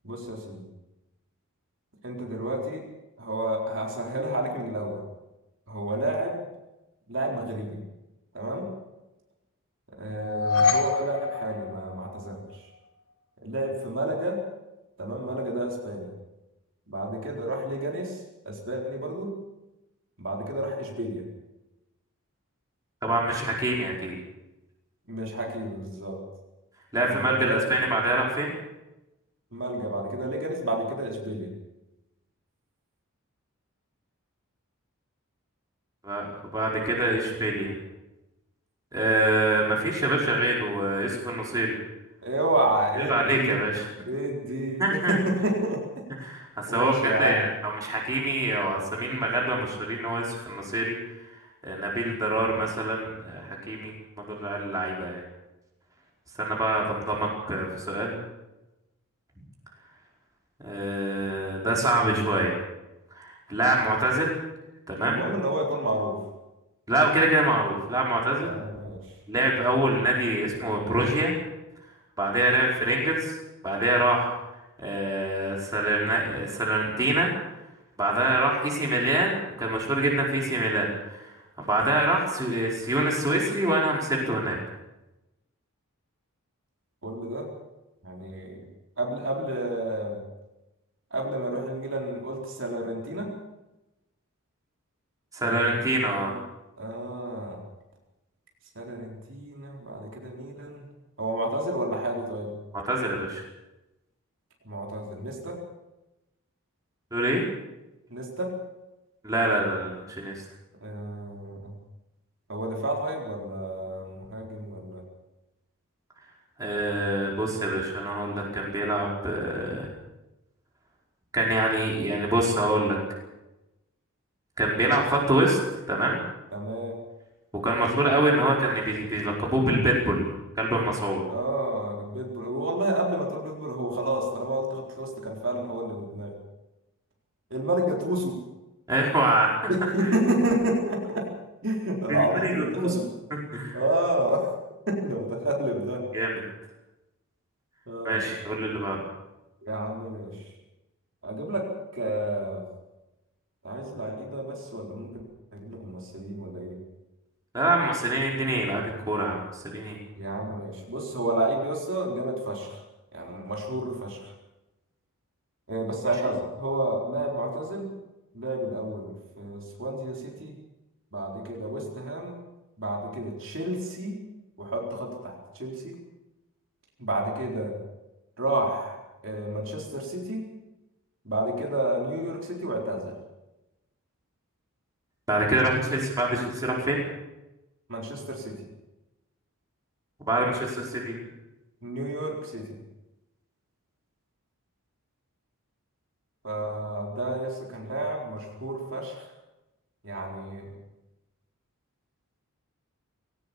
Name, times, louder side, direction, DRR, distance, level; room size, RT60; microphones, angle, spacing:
voice 1, 0.0-0.6 2.0-2.8 3.2-5.0 5.7-6.4 7.1-7.8 8.3-8.7 10.0-12.7 13.4-14.4 15.0-16.1 16.9-18.2 18.4-19.3 20.2-21.2 25.1-26.2 27.0-27.8 29.5-31.5 42.2-43.6 44.1-46.0 46.7-47.5 65.0-66.2 68.4-69.0 87.0-87.5 88.0-88.6 89.0-90.2 91.1-93.3 95.4-96.4 96.8-97.6 98.8-100.8 101.2-102.5 104.6-105.6 108.1-108.5 110.8-111.7 112.5-115.0 126.5-126.9 131.3-136.3 137.5-138.4 139.7-141.3 141.6-143.1 143.7-144.5 144.9-146.0 147.9-148.3 149.6-150.4 151.2-151.6 151.9-152.6 153.6-155.2 155.5-156.7 160.2-162.8 163.1-164.3 165.7-167.9 168.3-170.5 171.1-172.4 172.8-174.2 174.6-176.0 177.0-177.7 178.4-179.0 179.2-180.4 181.2-183.1 187.9-188.5 191.8-192.8 196.4-199.3 200.0-200.7, right 1 dB, 55° right, 0 dB, 4.3 m, -30 dB
sound 1, 10.1-12.4, left 4 dB, 85° left, 5.4 m, -26 dB
voice 2, 23.0-24.2 26.9-28.5 36.0-37.8 38.9-41.7 43.0-43.9 44.8-45.2 46.2-51.0 51.6-55.2 56.4-58.1 60.6-62.5 63.1-64.4 64.9-65.2 66.9-68.5 69.3-71.3 72.2-73.4 73.6-74.4 74.8-77.3 78.0-81.3 81.6-84.6 95.3-96.3 102.8-103.4 107.1-107.4 109.2-110.3 116.6-119.9 121.3-123.0 124.6-126.2 127.6-130.3 130.5-131.2 138.9-139.7 142.1-142.5 142.8-142.9 143.3-143.8 146.1-146.4 148.0-149.0 157.5-160.0 185.3-187.1 190.2-191.1, right 1 dB, 15° right, -2 dB, 5.0 m, -25 dB
20.5 x 18.5 x 7.2 m, 0.96 s
head